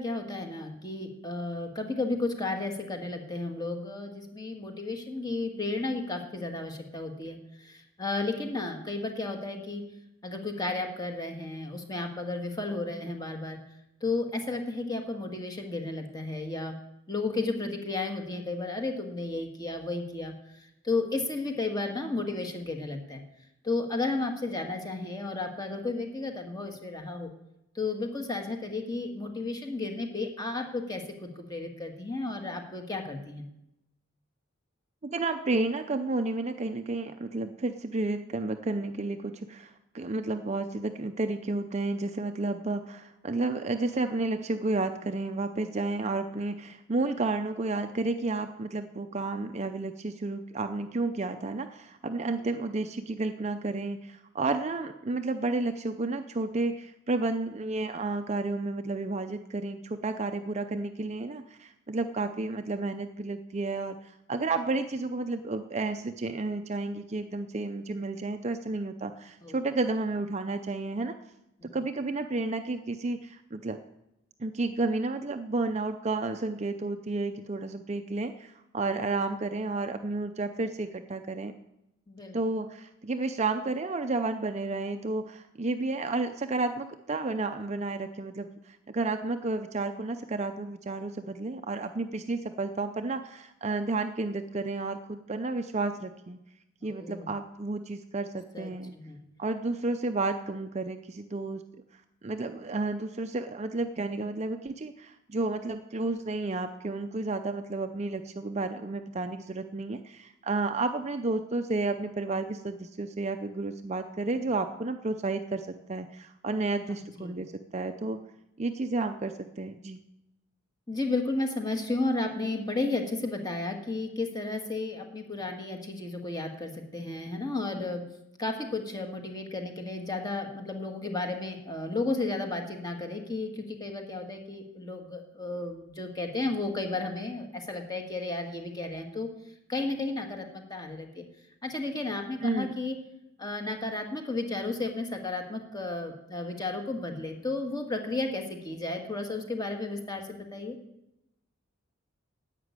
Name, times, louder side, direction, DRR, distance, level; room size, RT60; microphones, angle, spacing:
voice 1, 0.0-9.8 10.2-13.6 14.0-16.7 17.1-23.2 23.6-27.3 27.7-33.4 69.4-69.5 71.6-71.8 82.1-82.4 96.8-97.3 98.5-99.2 116.9-117.4 120.9-128.0 128.4-139.3 139.7-141.2 141.6-143.0 143.4-150.8, left 2 dB, 20° left, 4 dB, 1.7 m, -33 dB
voice 2, 35.0-71.1 71.7-73.8 74.4-81.5 82.3-96.4 96.8-98.9 99.4-101.6 102.2-118.2 118.6-120.0 142.4-142.7, right 3 dB, 35° right, 7 dB, 0.5 m, -31 dB
11.0 x 8.3 x 9.6 m, 0.87 s
head